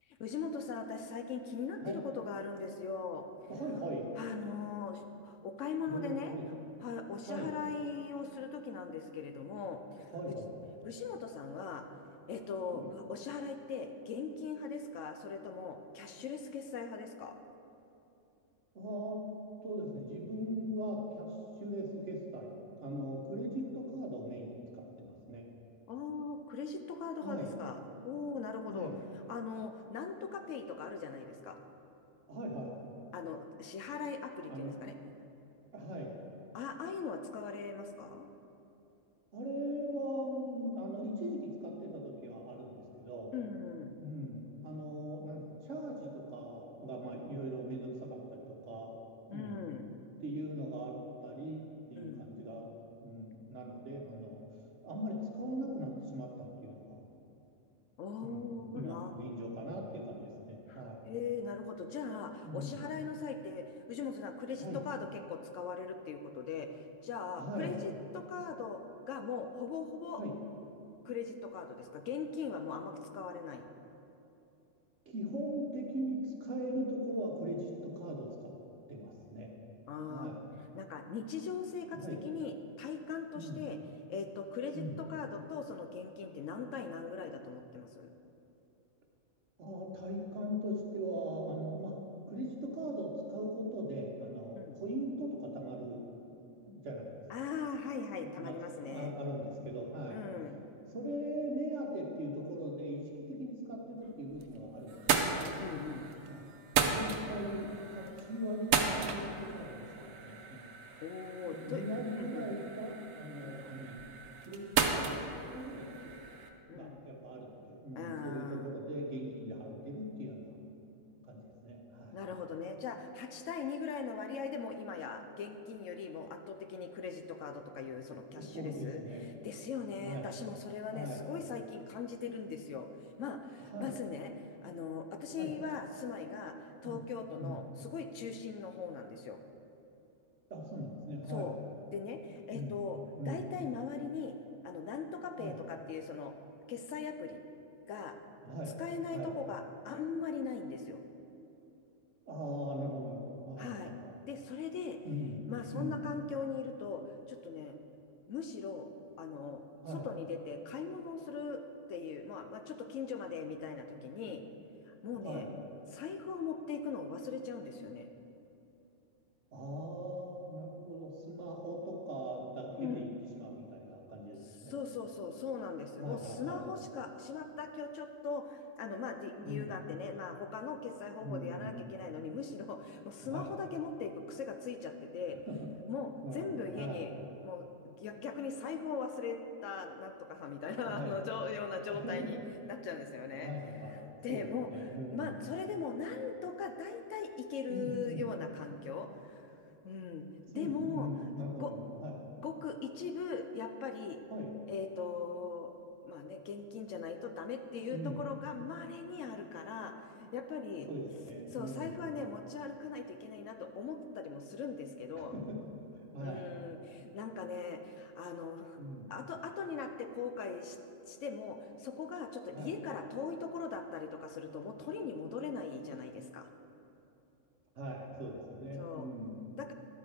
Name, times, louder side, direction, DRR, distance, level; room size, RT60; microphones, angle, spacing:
voice 1, 0.2-3.3 4.2-6.4 6.8-10.4 10.8-11.9 12.3-17.4 25.9-28.9 29.3-31.6 33.1-34.9 36.5-38.3 43.3-44.0 49.3-49.9 52.0-52.3 58.0-59.2 60.7-68.8 69.1-70.2 71.0-73.6 79.9-80.3 80.7-83.8 84.1-88.1 94.6-94.8 97.3-99.1 100.1-100.5 105.6-106.1 111.0-111.8 112.1-112.5 113.4-113.7 116.7-117.0 118.0-118.7 122.1-132.9 133.2-134.3 134.6-136.6 136.8-139.4 141.3-141.6 141.9-143.0 143.3-144.4 144.6-146.3 146.7-147.4 147.9-148.1 148.8-151.0 153.6-153.9 154.3-155.0 155.5-157.0 157.3-157.7 158.3-158.9 159.2-159.6 159.9-161.6 161.9-164.4 164.9-165.5 165.9-168.1 172.8-173.0 174.6-185.4 185.9-187.1 187.4-192.4 192.7-193.5 193.9-199.5 199.8-201.3 201.6-201.7 202.4-204.2 204.7-205.7 206.0-210.9 211.5-215.3 216.2-218.8 219.1-220.8 221.1-226.5 228.8-229.1 229.5-229.7, left 5 dB, 75° left, 7 dB, 1.0 m, -40 dB
voice 2, 3.5-4.1 5.9-6.5 7.3-7.5 10.1-10.5 12.7-12.9 18.7-19.3 19.6-22.5 22.8-25.5 27.2-27.5 28.7-28.9 32.3-32.8 34.5-34.9 35.7-36.1 39.3-43.3 44.0-48.9 49.3-49.6 50.2-51.0 51.2-52.7 53.0-54.4 54.8-57.0 58.2-61.1 62.4-62.8 64.6-64.8 67.4-67.8 70.2-70.3 75.1-78.5 78.9-79.5 80.1-80.4 81.9-82.2 83.3-83.6 84.7-85.0 89.6-92.0 92.3-96.0 96.7-97.2 98.3-98.6 98.8-100.2 100.9-105.5 106.2-106.4 106.8-110.6 111.4-114.0 114.4-116.3 116.7-120.6 121.2-122.2 128.4-129.3 129.9-130.3 130.9-131.3 133.6-134.0 135.4-135.5 136.8-137.0 137.4-137.6 140.5-141.5 142.5-142.8 143.2-143.4 145.4-145.6 148.4-148.8 149.1-149.3 152.3-154.1 155.0-155.4 155.7-156.0 159.8-160.1 165.2-165.5 169.5-174.8 176.0-176.7 179.4-179.7 181.2-181.8 183.2-183.5 185.5-185.7 186.2-187.1 190.8-191.2 191.9-192.3 193.3-195.3 197.7-198.3 200.5-202.3 204.3-204.5 207.9-208.2 210.9-212.0 215.1-215.6 216.0-216.5 218.8-219.1 222.5-222.8 227.8-229.4, equal, 65° right, 1 dB, 1.4 m, -40 dB
sound 1, 104.0-104.6 104.9-116.5, right 5 dB, 90° right, 1.1 m, -36 dB
11.5 x 8.5 x 3.4 m, 2.8 s
omnidirectional pair, 1.3 m